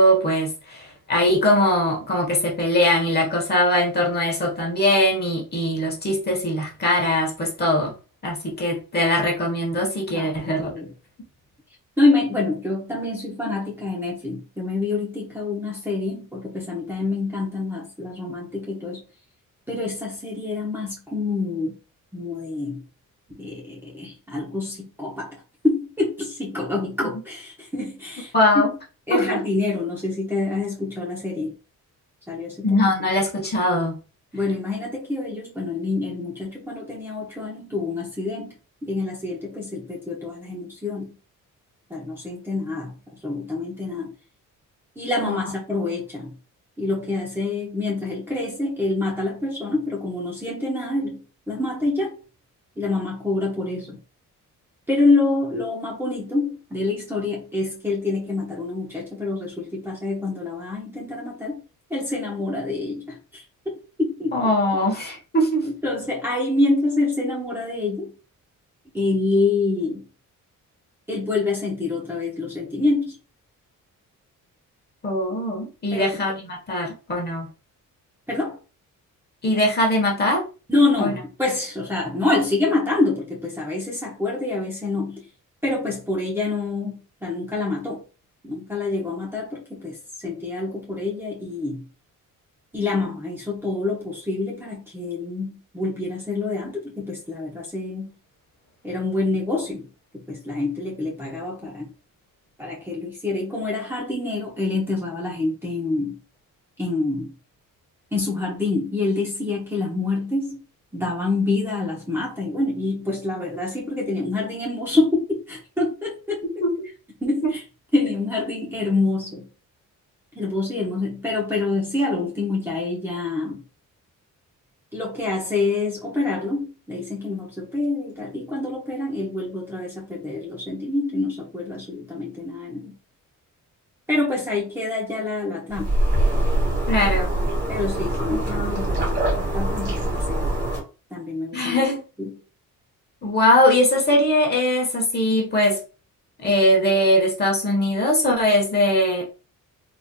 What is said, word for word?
pues ahí como, como que se pelean y la cosa va en torno a eso también y, y los chistes y las caras, pues todo. Así que te la recomiendo si Ah, quieres verlo. bueno. No, y me- bueno, yo también soy fanática de Netflix. Yo me vi ahorita una serie, porque pues a mí también me encantan las, las románticas y todo eso, pero esta serie era más como, como de, de algo psicópata, psicológico. Wow. El jardinero, no sé si te has escuchado la serie, salió hace No, poquito. no la he escuchado. Bueno, imagínate que ellos, bueno, el niño, el muchacho cuando tenía ocho años tuvo un accidente y en el accidente pues él perdió todas las emociones, o sea, no siente nada, absolutamente nada. Y la mamá se aprovecha y lo que hace, mientras él crece, él mata a las personas, pero como no siente nada, él las mata y ya. Y la mamá cobra por eso. Pero lo, lo más bonito de la historia es que él tiene que matar a una muchacha, pero resulta y pasa que cuando la va a intentar matar, él se enamora de ella. Oh. Entonces, ahí mientras él se enamora de ella, él, él vuelve a sentir otra vez los sentimientos. Oh. ¿Y Pero, deja de matar o no? ¿perdón? ¿Y deja de matar No, o no, no? pues, o sea, no, él sigue matando, porque pues a veces se acuerda y a veces no. Pero pues por ella no, o sea, nunca la mató, nunca la llegó a matar porque pues sentía algo por ella y, y la mamá hizo todo lo posible para que él volviera a hacer lo de antes, porque pues la verdad se, era un buen negocio, que pues la gente le, le pagaba para, para que él lo hiciera. Y como era jardinero, él enterraba a la gente en, en, en su jardín y él decía que las muertes daban vida a las matas. Y bueno, y pues la verdad sí, porque tenía un jardín hermoso, tenía un jardín hermoso, hermoso y hermoso. Pero, pero decía, lo último ya ella lo que hace es operarlo. Le dicen que mejor se opere y tal. Y cuando lo operan, él vuelve otra vez a perder los sentimientos y no se acuerda absolutamente nada de nada. Pero pues ahí queda ya la, la trama. Claro. Pero sí, sí, me encanta, bastante esa serie. También me gusta mucho. Sí. Wow, ¿y esa serie es así, pues, eh, de, de Estados Unidos o es de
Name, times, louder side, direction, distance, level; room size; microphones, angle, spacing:
voice 1, 0.0-7.9 8.2-10.7 28.3-28.7 29.1-29.4 32.6-33.9 45.2-45.4 64.3-65.7 75.0-77.5 79.4-80.4 81.0-81.1 116.6-116.7 117.4-117.5 136.9-137.3 138.3-138.9 141.5-142.0 143.2-145.8 146.4-149.2, left 1 dB, 30° left, 1.2 m, -21 dB
voice 2, 10.1-10.9 12.0-19.0 19.7-21.7 22.1-22.8 23.3-25.4 25.6-28.3 29.1-31.5 32.3-32.8 34.3-41.2 41.9-42.9 43.2-44.1 45.0-46.4 46.8-52.1 52.8-54.0 54.9-61.6 61.9-64.4 65.6-68.1 68.9-70.0 71.1-73.2 75.9-76.2 78.3-78.6 80.7-85.2 85.6-88.0 88.4-91.9 92.7-98.1 98.8-99.9 100.3-101.9 102.6-106.2 106.8-107.3 108.1-110.6 110.9-116.4 117.2-117.6 117.9-119.5 120.3-123.6 124.9-133.0 134.1-135.9 137.7-140.5 141.1-141.8 142.2-142.3, left 3 dB, 5° right, 1.0 m, -26 dB
sound 1, 135.7-140.8, right 1 dB, 35° right, 1.9 m, -23 dB
4.0 x 3.3 x 2.2 m
cardioid pair, 140°, 33 cm